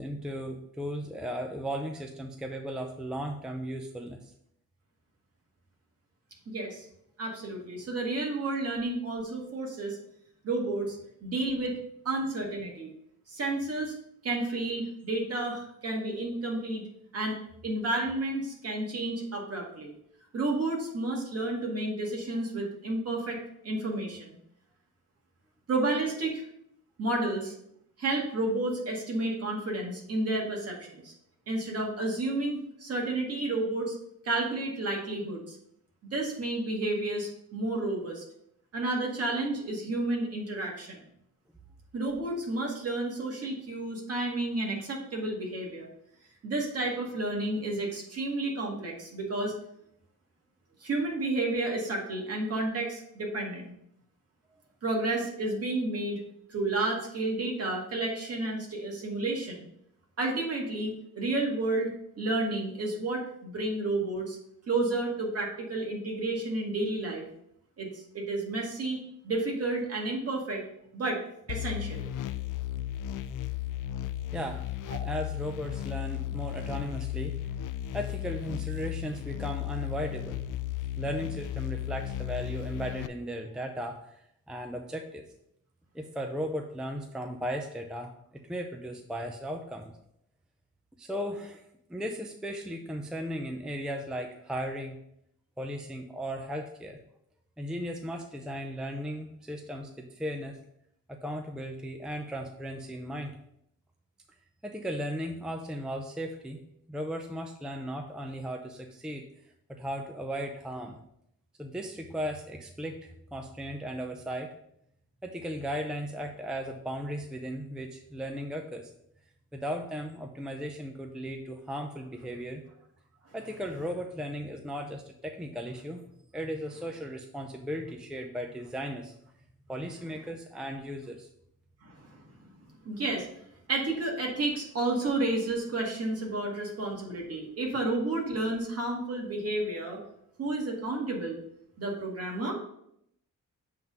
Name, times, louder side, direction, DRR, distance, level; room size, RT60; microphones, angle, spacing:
voice 1, 0.0-4.3 74.3-74.6 75.0-77.4 77.9-80.4 81.0-85.2 85.9-88.1 88.5-89.9 91.0-91.6 91.9-95.0 95.6-97.0 97.6-100.6 101.1-103.3 104.6-106.6 106.9-109.3 109.7-111.0 111.6-114.5 115.2-118.9 119.5-122.6 123.3-126.0 126.3-129.1 129.7-131.3, equal, ahead, 3 dB, 0.5 m, -36 dB
voice 2, 6.5-6.8 7.2-10.0 10.4-11.8 12.1-12.9 13.3-13.9 14.2-16.8 17.1-17.4 17.6-19.9 20.3-24.4 25.7-26.5 27.0-27.5 28.0-31.1 31.5-34.0 34.2-35.6 36.1-38.2 38.7-41.0 41.9-45.9 46.4-49.5 50.8-53.7 54.8-56.2 56.5-59.6 60.2-64.4 64.7-67.3 67.8-70.6 70.9-71.2 71.5-72.0 131.8-132.2 132.8-133.3 133.7-140.0 140.4-141.4 141.8-142.5, right 2 dB, 50° right, 0 dB, 1.9 m, -31 dB
sound 1, 71.5-83.1, left 12 dB, 70° left, 0.5 m, -35 dB
7.6 x 3.6 x 5.4 m, 0.73 s
wide cardioid pair, 160°, 32 cm